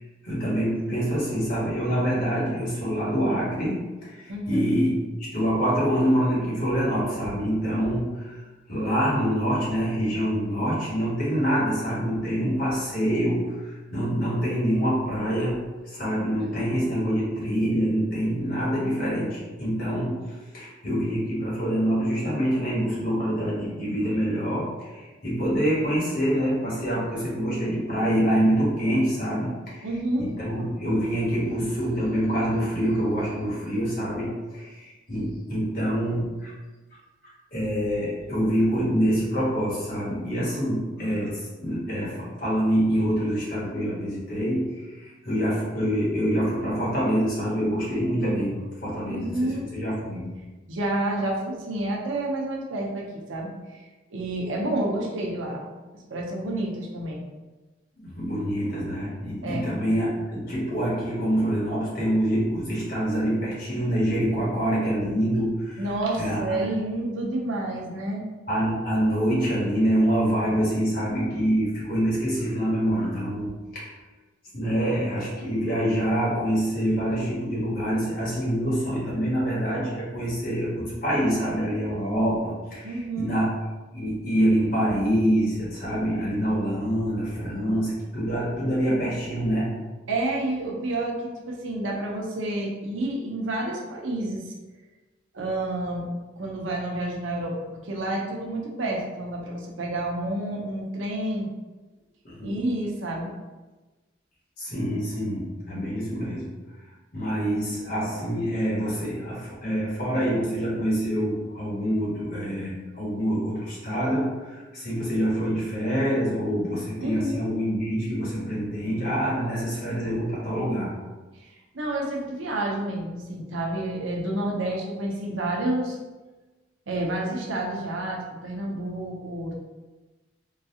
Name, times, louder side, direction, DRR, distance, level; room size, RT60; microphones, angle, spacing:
voice 1, 0.2-8.4 8.7-29.9 30.2-36.5 37.5-50.3 58.0-65.9 66.2-66.5 68.5-73.9 74.5-83.5 83.9-89.7 102.2-102.5 104.6-106.5 107.1-120.9, equal, 50° left, -6 dB, 1.3 m, -26 dB
voice 2, 4.3-4.6 16.6-16.8 29.8-30.3 49.0-49.7 50.7-53.5 54.1-55.6 56.1-57.2 59.4-59.7 65.8-68.2 82.8-83.3 90.1-94.5 95.3-96.1 96.4-101.5 102.4-103.3 117.0-117.4 121.4-126.0 126.9-129.5, right 1 dB, 90° right, -1 dB, 0.7 m, -29 dB
3.8 x 2.3 x 2.8 m, 1.2 s
head